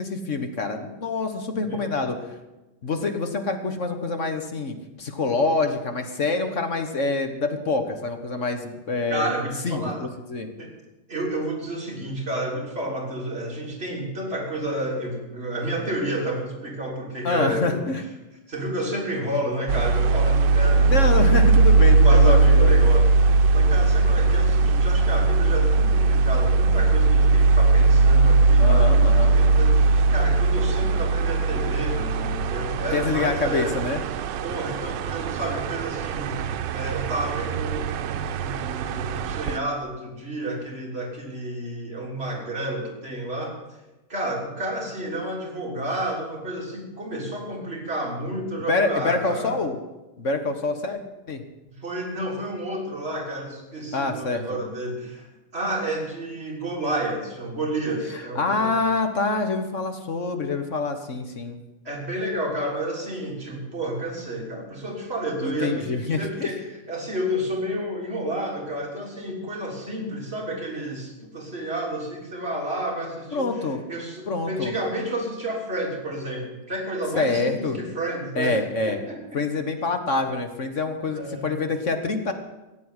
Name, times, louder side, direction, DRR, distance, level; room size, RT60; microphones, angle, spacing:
voice 1, 0.0-2.2 2.8-9.3 9.6-9.8 10.3-10.5 17.2-18.0 20.8-22.7 28.6-29.4 32.9-34.0 48.7-49.7 50.2-51.0 51.3-51.4 53.9-54.6 58.4-61.6 65.4-66.5 73.3-73.8 74.3-74.7 77.1-77.8 78.3-79.0 79.3-82.3, left 3 dB, 45° left, 6 dB, 1.7 m, -26 dB
voice 2, 1.7-2.0 9.1-10.0 10.6-10.7 11.1-17.8 18.5-21.4 21.8-33.8 34.4-36.4 36.7-43.6 44.1-49.6 51.8-55.3 55.5-58.9 61.8-66.6 66.9-73.5 73.9-78.6 78.9-79.4 81.1-81.5, right 1 dB, 35° right, -2 dB, 3.9 m, -30 dB
sound 1, 19.7-39.6, right 3 dB, 80° right, 1.4 m, -19 dB
15.5 x 8.5 x 9.8 m, 1.0 s
omnidirectional pair, 1.9 m